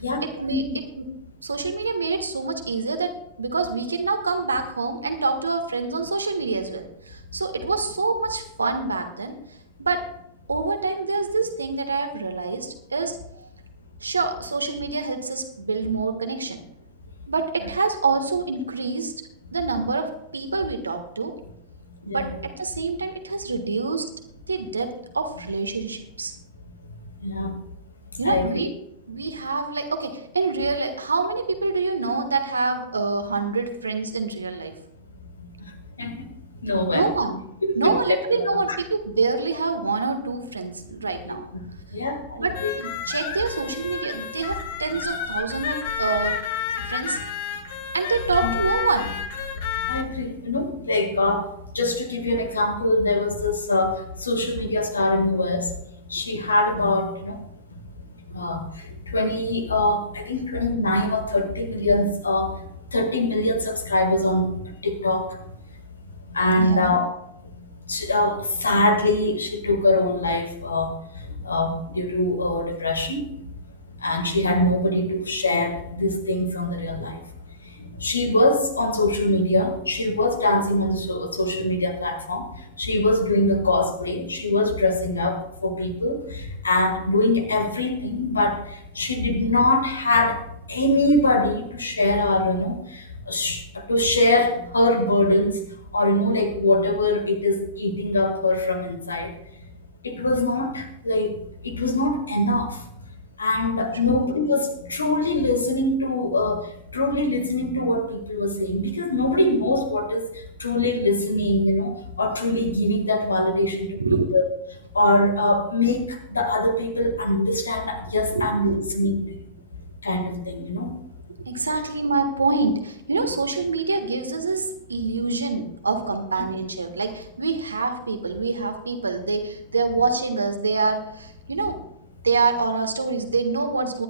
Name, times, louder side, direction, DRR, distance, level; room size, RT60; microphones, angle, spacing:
voice 1, 0.2-0.6 1.4-9.3 9.8-10.1 10.5-13.2 14.0-16.6 17.3-19.1 19.5-21.3 22.1-22.3 22.6-24.1 24.5-26.3 28.2-28.7 29.1-34.7 36.9-37.4 37.7-41.5 42.4-46.4 46.9-47.2 47.9-49.2 66.6-67.0 104.0-104.3 114.0-114.3 118.3-118.5 121.4-131.7 132.2-134.0, right 4 dB, 75° right, 6 dB, 1.4 m, -26 dB
voice 2, 27.2-27.5 28.2-28.6 36.0-36.2 36.6-37.1 37.6-37.9 38.3-38.4 38.7-38.8 41.3-41.6 41.9-42.7 48.4-48.5 49.9-51.5 51.7-53.9 54.2-55.7 56.1-57.4 58.3-58.6 59.1-62.5 62.9-64.5 64.8-65.2 66.3-67.1 67.9-71.0 71.4-73.2 74.0-77.2 77.8-82.5 82.8-88.6 88.9-90.4 90.7-92.8 93.3-93.6 93.9-95.6 95.9-99.3 100.0-101.3 101.6-102.8 103.4-106.6 106.9-110.3 110.6-114.4 114.9-119.2 120.0-120.9, left 2 dB, 75° left, 7 dB, 1.7 m, -23 dB
sound 1, 42.5-50.0, left 7 dB, 55° left, 1.4 m, -30 dB
22.5 x 10.5 x 2.3 m, 0.77 s
figure-of-eight pair, 90°, 0 cm